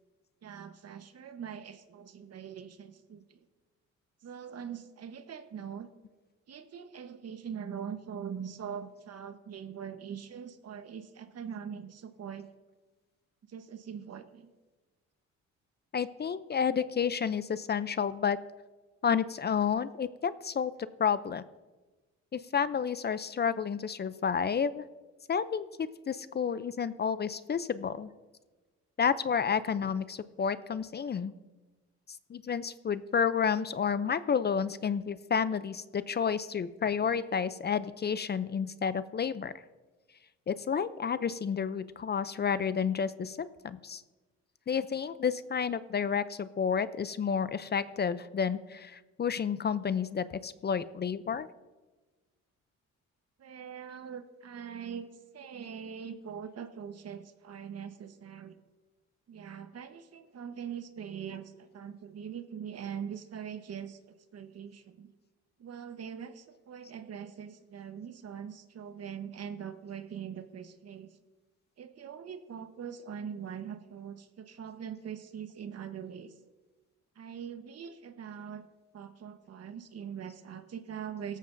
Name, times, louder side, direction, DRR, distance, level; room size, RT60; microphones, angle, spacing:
voice 1, 0.4-3.5 4.2-5.9 6.5-12.5 13.5-14.5 53.4-58.6 59.3-64.0 64.3-65.1 65.6-71.1 71.8-76.3 77.2-78.6 78.9-81.4, right 7 dB, 55° right, 9 dB, 1.2 m, -42 dB
voice 2, 15.9-18.4 19.0-20.7 21.0-21.4 22.3-24.8 25.3-28.1 29.0-31.3 32.3-39.5 40.5-44.0 44.7-51.5, left 7 dB, 35° left, 14 dB, 0.5 m, -30 dB
17.0 x 14.0 x 2.6 m, 1.2 s
cardioid pair, 90°, 30 cm